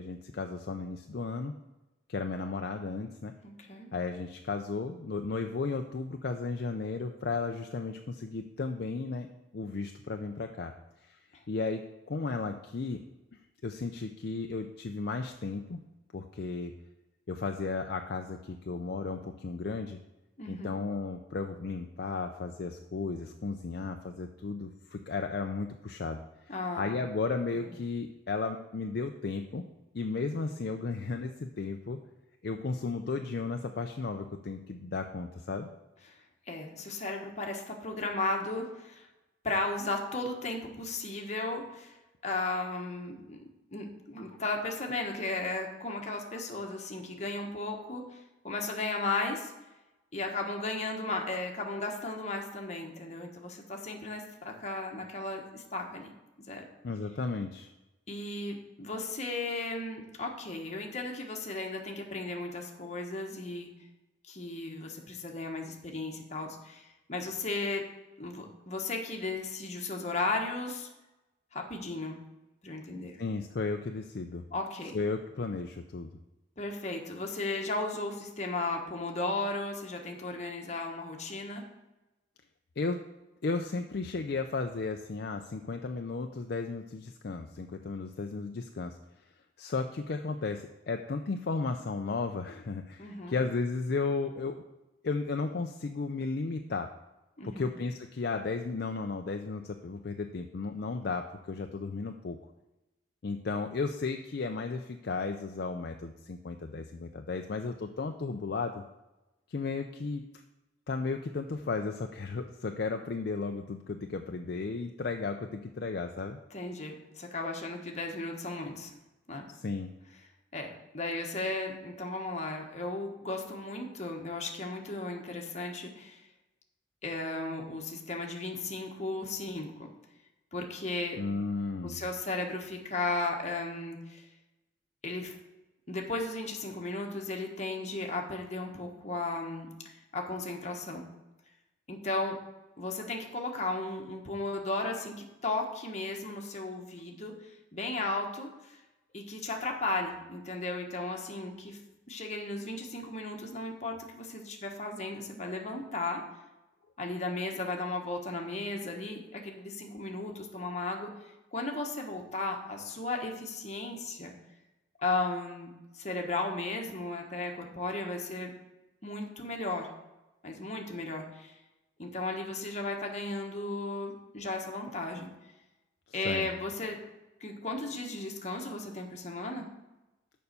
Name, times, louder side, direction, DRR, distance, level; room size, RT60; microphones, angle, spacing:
voice 1, 0.0-1.6 2.1-3.3 3.9-9.3 9.5-10.7 11.0-11.2 11.5-11.8 12.1-13.0 13.6-15.8 16.1-16.7 17.3-20.0 20.5-26.2 26.8-29.7 29.9-32.0 32.4-35.7 56.8-57.7 73.2-74.4 74.9-76.1 82.8-83.0 83.4-89.0 89.6-94.6 95.0-96.9 97.4-102.4 103.2-108.8 109.5-110.4 110.9-116.4 119.5-119.9 131.2-132.0 176.1-176.5, left 4 dB, 55° left, 5 dB, 0.4 m, -34 dB
voice 2, 3.4-3.9 20.4-20.8 26.5-27.0 27.5-27.7 36.1-36.2 36.5-39.1 39.4-42.0 42.2-43.4 43.7-49.5 50.1-56.1 56.5-56.6 58.1-63.7 64.3-67.8 68.2-70.9 71.5-72.2 72.6-73.2 74.5-75.0 76.6-81.6 93.0-93.4 97.4-97.7 116.5-118.9 119.3-119.4 120.5-126.3 127.0-129.9 130.5-131.2 131.8-134.3 135.0-135.3 135.9-141.1 141.9-142.4 142.8-148.8 149.1-151.8 152.1-156.2 157.0-164.3 165.0-168.5 169.0-169.9 170.4-171.6 172.0-175.3 176.1-177.0 177.4-179.7, left 2 dB, 35° left, 2 dB, 1.2 m, -35 dB
6.9 x 5.5 x 6.7 m, 1.0 s
head